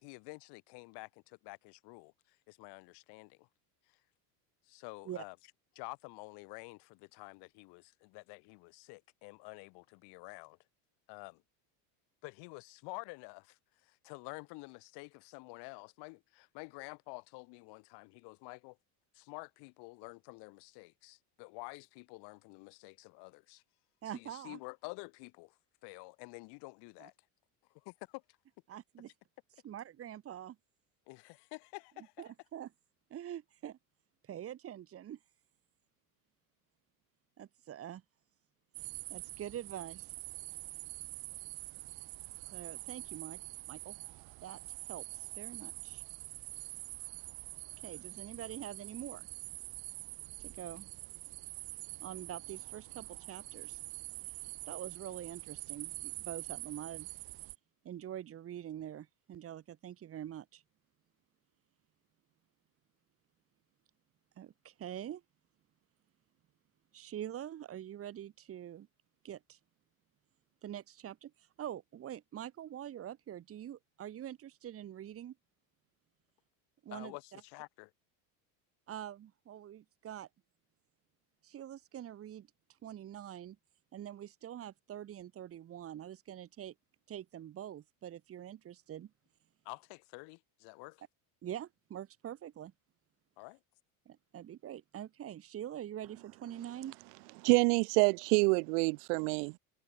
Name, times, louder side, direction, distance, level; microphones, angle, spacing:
voice 1, 0.0-3.5 3.9-4.0 4.6-5.4 5.7-10.6 11.1-11.4 12.2-18.8 19.1-23.6 24.1-27.1 27.7-28.2 31.1-32.3 76.9-77.9 89.6-91.0 93.4-93.6, left 29 dB, 55° left, 4.0 m, -49 dB
voice 2, 24.0-24.6 27.0-27.1 28.7-29.1 29.6-30.6 32.2-32.7 33.1-33.8 34.2-35.2 37.4-38.0 39.1-40.1 42.5-43.4 43.7-44.0 44.4-44.6 44.9-46.0 47.8-49.3 50.4-50.9 52.0-53.8 54.6-57.1 57.8-60.6 64.4-65.2 66.9-68.9 69.2-69.6 70.6-75.3 76.8-77.1 78.9-80.3 81.4-82.5 82.8-83.6 83.9-86.7 87.1-89.1 91.4-92.7 94.0-96.9, right 11 dB, 30° right, 4.8 m, -45 dB
sound 1, 38.7-57.6, right 26 dB, 55° right, 2.6 m, -45 dB
voice 3, 97.4-99.6, right 34 dB, 80° right, 0.6 m, -27 dB
cardioid pair, 175°, 46 cm